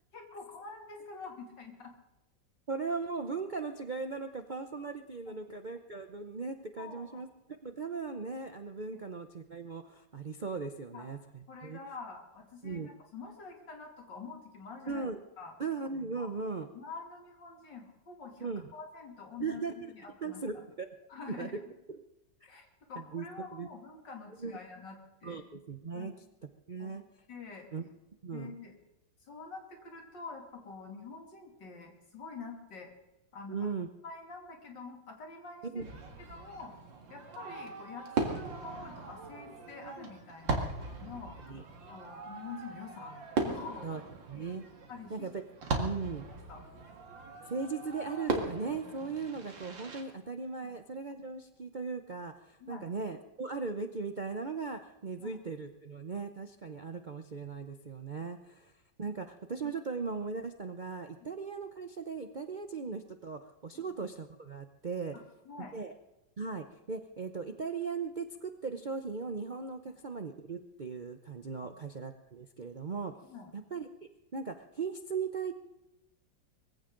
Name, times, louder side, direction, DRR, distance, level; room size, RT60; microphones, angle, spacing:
voice 1, 0.1-1.9 5.3-5.4 6.8-7.2 8.9-9.0 10.9-11.1 11.5-15.1 15.4-15.5 16.1-16.3 16.7-20.4 21.1-21.7 22.5-25.4 25.9-26.1 26.8-27.0 27.3-27.7 28.3-28.7 29.3-32.9 33.3-33.6 34.0-35.7 36.3-36.7 37.1-41.4 41.9-43.2 43.4-43.9 44.9-45.3 45.7-45.9 46.5-46.6 52.6-52.9 55.2-55.4 59.1-59.2 63.7-63.8 65.1-65.8 71.6-71.7 73.3-73.5, left 4 dB, 75° left, 1 dB, 3.5 m, -46 dB
voice 2, 2.7-7.3 7.6-11.8 12.6-12.9 14.9-15.2 15.6-16.7 18.4-18.7 19.4-19.9 20.2-20.9 21.4-21.5 21.9-22.0 22.4-22.5 23.1-23.3 23.5-23.7 24.4-24.6 25.2-26.1 26.7-27.0 27.7-27.9 28.2-28.5 33.5-33.9 35.7-35.9 41.5-41.6 43.8-44.0 44.3-44.6 45.1-45.4 45.8-46.2 47.5-58.7 59.0-65.1 65.6-65.9 66.4-73.1 73.5-73.9 74.3-75.5, right 4 dB, 60° right, 7 dB, 0.4 m, -38 dB
Fireworks, 35.8-50.0, right 3 dB, 80° right, 2.7 m, -38 dB
21.5 x 16.0 x 3.9 m, 0.97 s
omnidirectional pair, 2.0 m